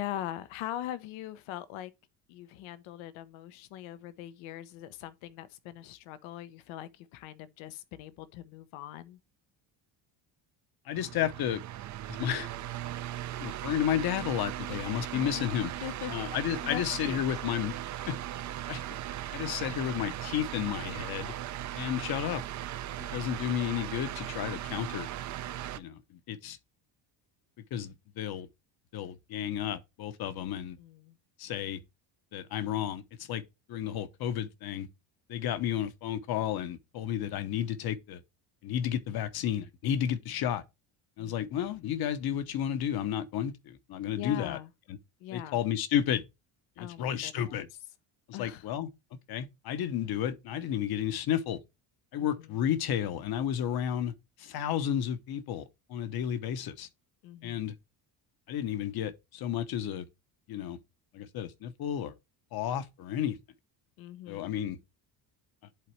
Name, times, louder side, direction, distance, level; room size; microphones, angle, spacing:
voice 1, 0.0-1.9 2.3-9.2 15.1-16.1 16.6-17.2 30.8-31.2 41.2-41.4 44.2-44.7 45.2-45.6 46.8-47.6 48.3-48.6 52.2-52.6 57.2-57.6 64.0-64.5, left 13 dB, 85° left, 0.9 m, -41 dB
voice 2, 10.9-11.6 12.1-12.5 13.4-15.7 16.1-17.7 18.1-18.2 18.7-18.8 19.3-21.3 21.7-22.4 23.0-25.1 25.8-26.6 27.7-28.5 28.9-30.8 31.4-31.8 32.3-33.4 33.7-34.9 35.3-38.2 38.6-40.6 41.2-44.6 44.9-45.0 45.3-46.2 46.8-47.7 48.3-48.9 49.3-51.6 52.1-54.1 54.4-56.9 57.4-57.7 58.5-60.1 60.5-60.8 61.1-62.1 62.5-63.4 64.3-64.8, left 10 dB, 50° left, 1.0 m, -32 dB
sound 1, 10.9-25.8, right 12 dB, 40° right, 0.5 m, -38 dB
11.0 x 4.0 x 3.2 m
cardioid pair, 130°, 46 cm